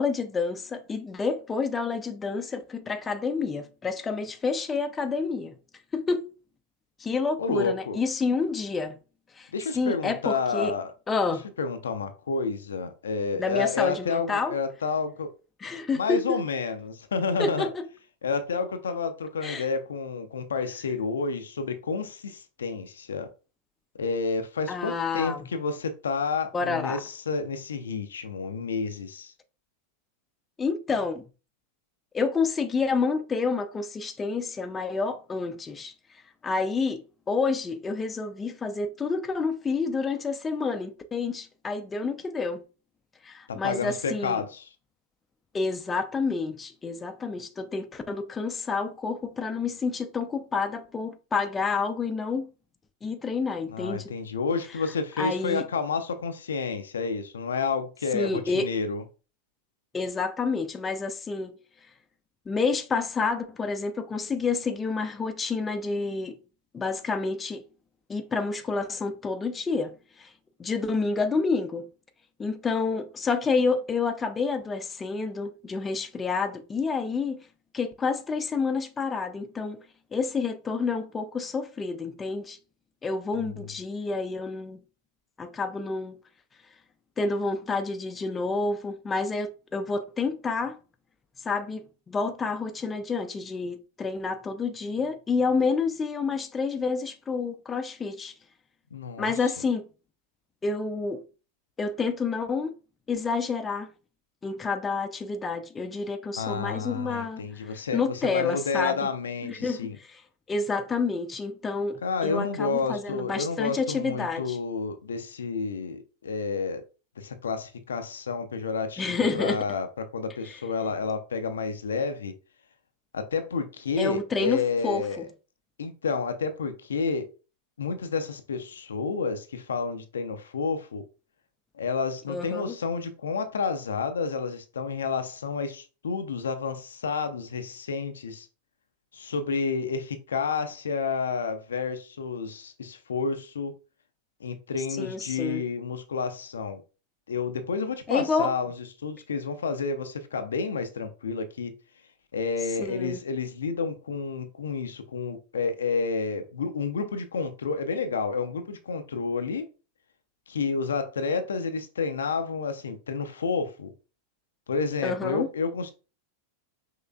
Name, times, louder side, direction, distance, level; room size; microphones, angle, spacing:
voice 1, 0.0-5.6 5.9-6.2 7.0-9.0 9.4-10.7 11.1-11.5 13.4-14.5 15.6-16.4 17.4-17.8 19.4-19.7 24.7-25.4 26.5-27.0 30.6-31.2 32.1-35.9 36.4-37.0 37.3-42.6 43.2-44.4 45.5-52.5 53.0-54.1 55.2-55.7 58.1-58.7 59.9-61.5 62.5-66.4 66.7-67.6 68.1-70.3 70.6-71.9 72.4-77.4 77.7-79.8 80.1-82.6 83.0-84.8 85.4-86.2 87.2-90.8 91.4-98.3 99.2-99.8 100.6-101.2 101.8-102.7 103.1-103.9 104.4-109.0 109.4-110.2 110.5-114.6 119.0-119.6 120.5-120.6 124.0-125.3 132.3-132.8 145.0-145.6 148.1-148.5 152.8-153.2 165.0-165.5, left 4 dB, 15° left, 0.5 m, -29 dB
voice 2, 7.4-8.0 9.5-10.9 11.6-15.3 15.9-17.7 18.2-23.3 24.0-29.3 43.5-44.7 53.7-59.0 83.3-83.7 98.9-99.3 106.4-110.0 112.0-116.8 117.2-122.3 123.1-125.3 125.8-127.3 127.8-131.0 131.7-138.5 139.1-143.7 144.4-146.8 147.3-151.7 152.3-159.6 160.5-163.9 164.7-165.9, left 5 dB, 70° left, 0.5 m, -30 dB
5.5 x 3.1 x 2.3 m
figure-of-eight pair, 90°, 0 cm